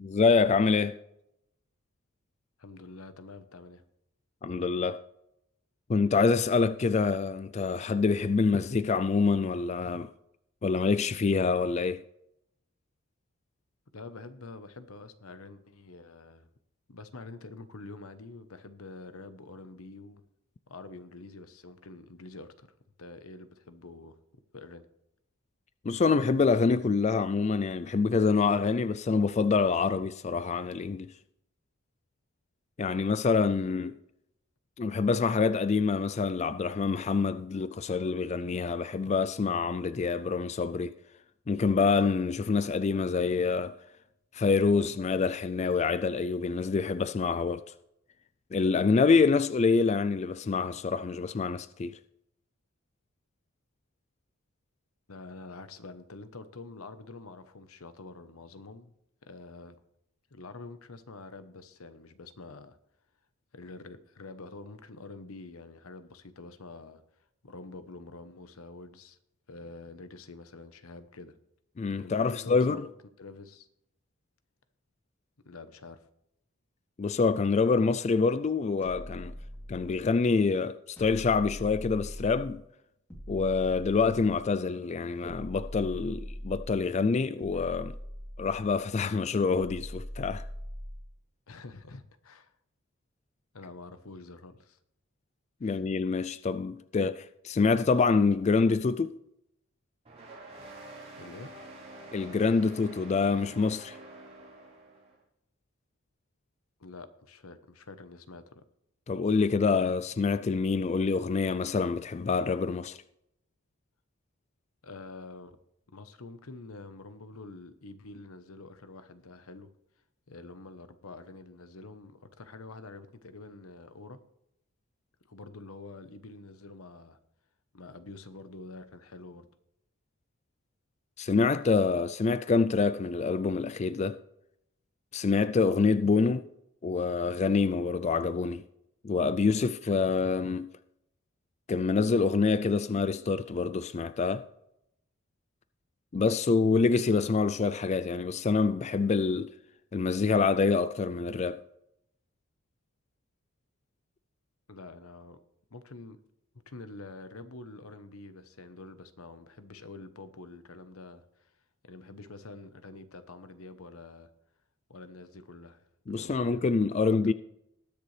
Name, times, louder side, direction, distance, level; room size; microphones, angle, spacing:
voice 1, 0.0-1.0 4.4-5.0 5.9-10.1 10.6-12.0 25.8-31.1 32.8-34.0 34.8-40.9 41.5-43.8 44.3-47.6 48.5-52.0 71.8-72.8 77.0-79.3 79.7-82.6 83.3-87.9 88.4-90.4 95.6-99.2 102.1-104.0 109.1-113.0 131.2-134.2 135.1-136.5 136.8-138.6 139.0-140.7 141.7-144.5 146.1-149.5 149.9-151.6 166.1-167.3, left 4 dB, 30° left, 0.3 m, -26 dB
voice 2, 2.6-3.8 13.9-16.5 16.9-20.2 20.7-22.7 23.0-24.9 55.1-58.9 59.2-59.8 60.3-62.8 63.5-67.0 67.4-69.2 69.5-71.4 72.0-72.9 73.2-73.7 75.4-76.0 91.5-92.5 93.5-94.8 95.6-95.8 101.2-101.5 106.8-108.6 114.8-115.6 115.9-119.7 120.3-124.2 125.2-127.2 127.7-129.5 154.7-155.4 155.7-156.2 156.7-161.5 161.8-164.3 164.9-165.9 166.1-166.6 166.9-167.1, left 3 dB, 85° left, 1.0 m, -46 dB
sound 1, 78.8-80.1 81.0-82.6 83.1-84.5 85.2-86.9 87.4-88.8 89.5-91.1, equal, 10° left, 3.0 m, -42 dB
sound 2, 100.0-105.1, right 2 dB, 30° right, 4.4 m, -48 dB
20.5 x 6.8 x 3.3 m
head